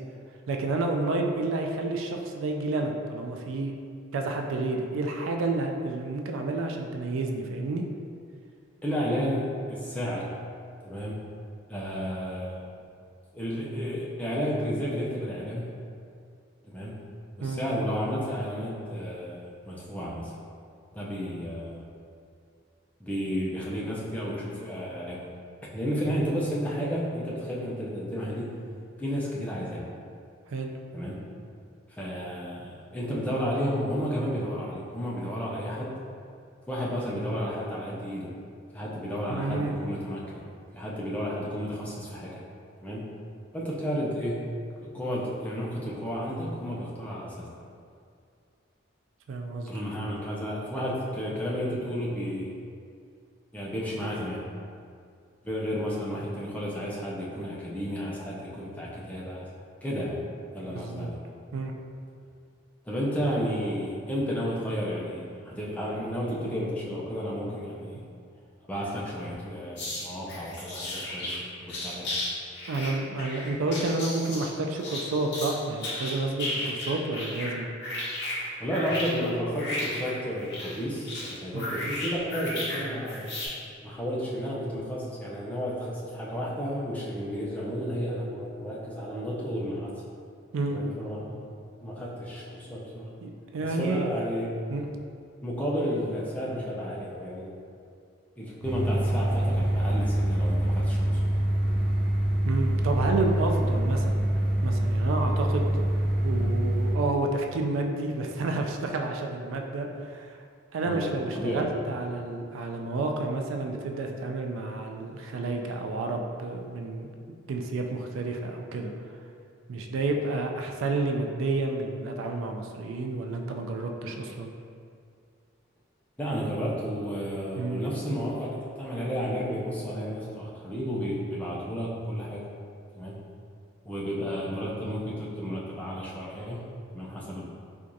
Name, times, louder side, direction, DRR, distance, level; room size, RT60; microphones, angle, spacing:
voice 1, 0.5-3.7 4.1-7.9 17.4-17.6 30.5-30.7 39.3-39.8 49.3-49.7 60.7-61.1 61.5-61.7 72.7-77.7 81.5-81.8 90.5-90.8 93.2-94.2 94.7-94.9 102.5-104.3 104.6-105.7 106.2-110.4 110.7-117.1 117.5-118.9 119.7-124.5 127.6-127.8, right 2 dB, 80° right, 3 dB, 0.3 m, -30 dB
voice 2, 8.8-10.3 10.8-11.2 11.7-12.7 13.3-15.7 16.6-17.0 17.4-20.3 20.9-21.8 23.0-25.3 25.7-28.5 29.0-29.9 30.9-31.2 31.9-35.9 36.7-38.3 38.7-40.2 40.7-42.4 42.8-43.1 43.5-44.4 44.9-47.5 49.7-52.5 53.5-54.4 55.4-59.5 59.8-60.2 60.5-61.2 62.8-68.0 68.7-72.1 78.6-83.5 83.8-90.0 90.7-91.4 91.8-93.1 93.6-94.5 95.4-97.5 98.4-101.3 110.8-111.0 111.3-111.7 126.2-132.4 132.9-133.2 133.8-136.7 136.9-137.5, equal, 5° left, -6 dB, 0.4 m, -32 dB
Creature - Rat - Vocalizations, 69.8-70.0 70.3-71.4 71.7-72.3 72.5-75.5 75.8-77.5 77.8-82.8 83.1-83.5, left 1 dB, 55° left, 0.9 m, -34 dB
sound 1, 98.6-107.0, right 1 dB, 55° right, 0.7 m, -25 dB
4.4 x 2.4 x 2.6 m, 2.3 s
head